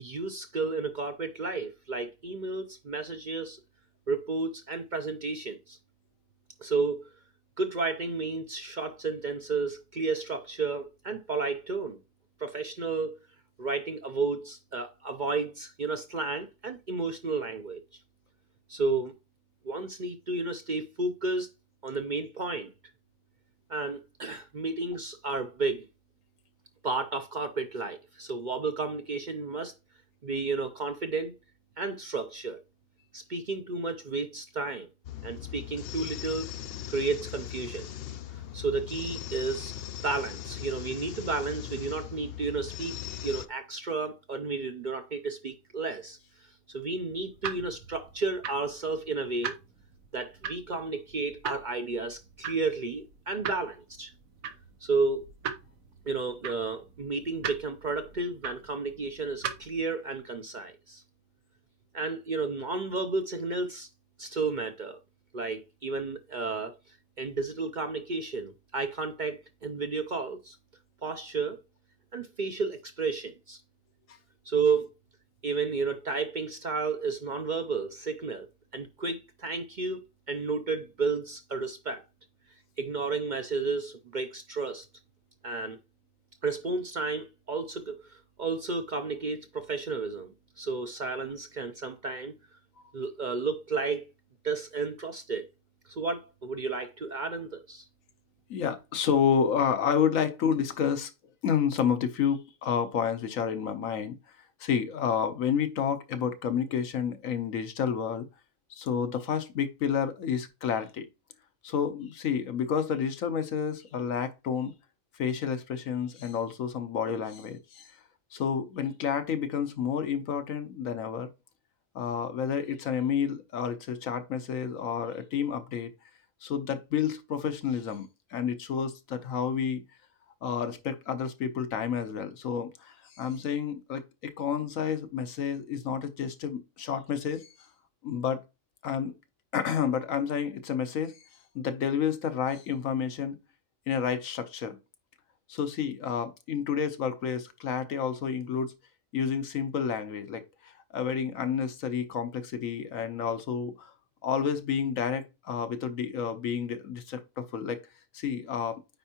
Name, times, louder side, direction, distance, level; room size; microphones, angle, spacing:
voice 1, 0.0-3.6 4.1-5.8 6.6-7.1 7.6-12.0 12.4-13.2 13.6-17.8 18.7-19.1 19.6-21.5 21.8-22.7 23.7-25.9 26.8-29.7 30.2-31.3 31.8-32.6 33.1-34.9 35.2-36.5 36.9-37.9 38.5-39.7 40.0-42.9 43.2-49.6 50.1-54.1 54.8-55.3 56.1-61.0 61.9-63.9 64.2-65.0 65.3-66.8 67.2-70.6 71.0-71.6 72.1-73.6 74.4-74.9 75.4-78.5 78.7-82.0 82.8-84.9 85.4-85.8 86.4-92.3 92.9-94.1 94.4-95.5 95.9-97.8, right 4 dB, 45° right, 0.6 m, -32 dB
sound 1, 35.0-43.5, left 11 dB, 65° left, 0.6 m, -39 dB
sound 2, 46.9-59.8, right 7 dB, 80° right, 1.3 m, -41 dB
voice 2, 98.5-101.1 101.4-104.2 104.6-108.3 108.7-111.1 111.6-114.7 115.2-118.0 118.3-121.3 121.9-125.9 126.4-129.8 130.4-137.5 138.0-138.4 138.8-139.1 139.5-141.2 141.5-143.4 143.9-144.8 145.5-148.7 149.1-153.9 154.2-157.8 158.1-158.8, left 7 dB, 80° left, 1.3 m, -30 dB
9.2 x 4.4 x 2.9 m
omnidirectional pair, 1.4 m